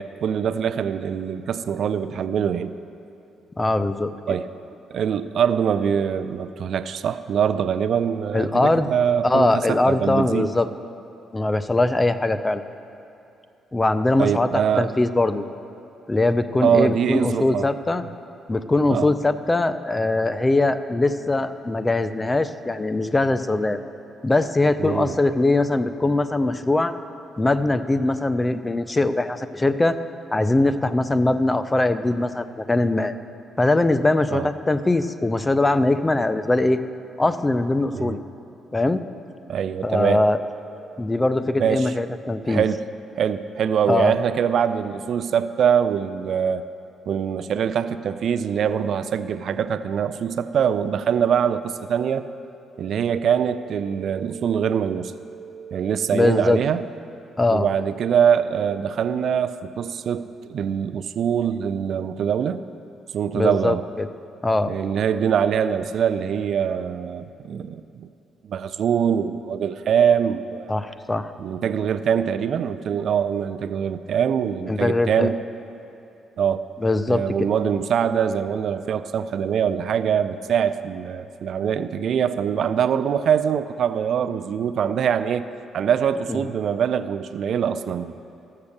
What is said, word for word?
كل ده في الاخر ال- الكاستمر هو اللي بيتحمله يعني. اه بالظبط كده. طيب الارض ما, بي... ما بتهلكش صح؟ الارض غالبا كده الارض كده اه قيمتها ثابته الارض طبعا فبتزيد. بالظبط ما بيحصلهاش اي حاجه فعلا. وعندنا طيب مشروعات تحت اه, التنفيذ برضو، اللي هي بتكون ايه، آه دي بتكون ايه اصول ظروفها؟ ثابته. بتكون اصول اه ثابته آه هي لسه ما جهزناهاش، يعني مش جاهزه للاستخدام، بس هي تكون امم اثرت ليه. مثلا بتكون مثلا مشروع مبنى جديد مثلا بن- بننشئه احنا مثلا كشركه، عايزين نفتح مثلا مبنى او فرع جديد مثلا في مكان ما. فده بالنسبه لي مشروع تحت اه التنفيذ، والمشروع ده بعد ما يكمل هيبقى بالنسبه لي ايه، اصل من ضمن اصولي. امم فاهم؟ ايوه تمام. فدي برضو فكره ايه، مشاريع ماشي. تحت حلو التنفيذ. حلو حلو قوي. يعني احنا اه كده بعد الاصول الثابته وال والمشاريع اللي تحت التنفيذ اللي هي برضه هسجل حاجاتها كأنها أصول ثابتة، ودخلنا بقى على قصة تانية اللي هي كانت ال- الأصول الغير ملموسة اللي لسه قايلين بالظبط. عليها. اه وبعد كده آه، دخلنا في قصة الأصول المتداولة. الأصول المتداولة بالظبط اه كده. اه اللي هي ادينا عليها الأمثلة اللي هي آه، مخزون ومواد الخام صح صح. والإنتاج الغير تام تقريبا. قلت لنا اه قلنا الإنتاج الغير التام والإنتاج انتاج غير التام. تام. اه آه، بالظبط كده. والمواد المساعدة زي ما قلنا لو في أقسام خدمية ولا حاجة بتساعد في ال- في العملية الإنتاجية فبيبقى عندها برضه مخازن وقطع غيار وزيوت، وعندها يعني إيه، عندها شوية أصول مم. بمبالغ مش قليلة أصلا.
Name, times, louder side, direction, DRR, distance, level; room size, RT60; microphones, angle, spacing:
voice 1, 0.0-2.7 4.3-4.5 4.9-10.5 14.2-14.9 16.6-17.7 18.9-19.1 24.8-25.1 34.3-34.5 37.9-38.2 39.5-40.2 40.9-41.0 41.6-41.9 42.4-42.8 43.1-46.6 47.1-52.3 52.8-56.8 57.5-62.6 63.1-63.8 64.7-68.1 68.5-70.7 71.4-75.4 76.4-76.7 77.1-85.5 85.7-88.1, right 8 dB, 65° right, 12 dB, 0.4 m, -23 dB
voice 2, 3.6-4.1 8.3-8.9 9.2-10.7 11.3-12.6 13.7-15.4 16.1-18.0 18.5-23.8 24.2-26.9 27.4-30.0 30.3-33.1 33.6-36.8 37.2-38.2 38.7-39.0 39.8-40.4 41.0-42.6 43.9-44.1 56.1-56.6 57.4-57.7 63.3-64.1 64.4-64.7 70.7-71.3 74.7-75.3 76.8-77.5 86.3-86.4, left 2 dB, 20° left, 12 dB, 0.5 m, -21 dB
14.5 x 6.6 x 7.1 m, 2.7 s
cardioid pair, 90°, 0 cm